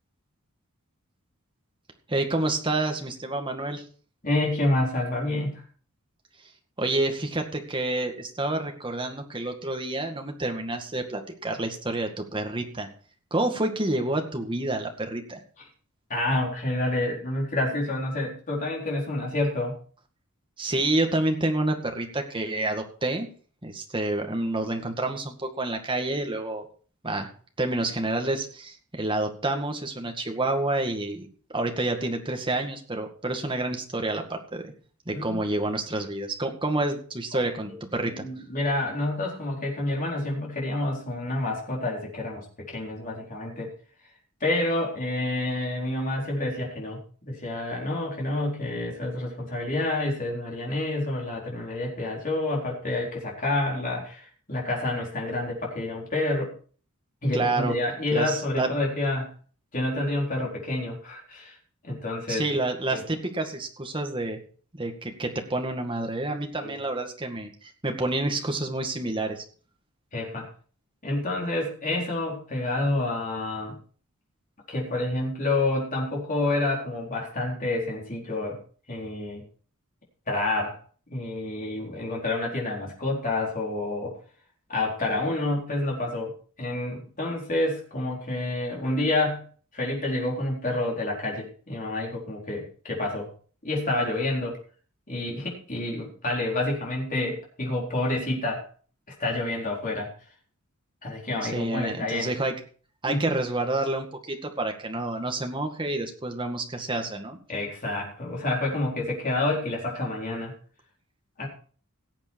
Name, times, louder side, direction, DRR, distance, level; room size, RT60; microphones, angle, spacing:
voice 1, 2.1-3.8 6.8-12.9 13.3-15.4 20.6-23.3 23.6-26.6 27.0-27.3 27.6-31.3 31.5-34.7 35.1-38.2 57.3-57.7 58.1-58.7 62.3-64.4 64.7-69.4 101.4-102.5 103.0-107.4, right 2 dB, 20° right, 3 dB, 2.0 m, -28 dB
voice 2, 4.2-5.6 16.1-19.8 35.1-35.5 37.3-37.4 38.1-43.7 44.4-47.0 47.2-56.5 57.2-59.3 59.7-61.6 61.8-62.4 62.9-63.0 66.6-66.7 70.1-70.5 71.0-73.8 74.7-78.6 78.9-79.4 80.3-80.8 81.1-84.2 84.7-89.4 89.7-93.3 93.6-94.6 95.1-98.7 99.2-100.1 101.0-102.4 103.1-103.3 107.5-110.5 111.4-111.5, left 2 dB, 35° left, -2 dB, 4.2 m, -28 dB
17.5 x 8.0 x 4.6 m, 0.43 s
head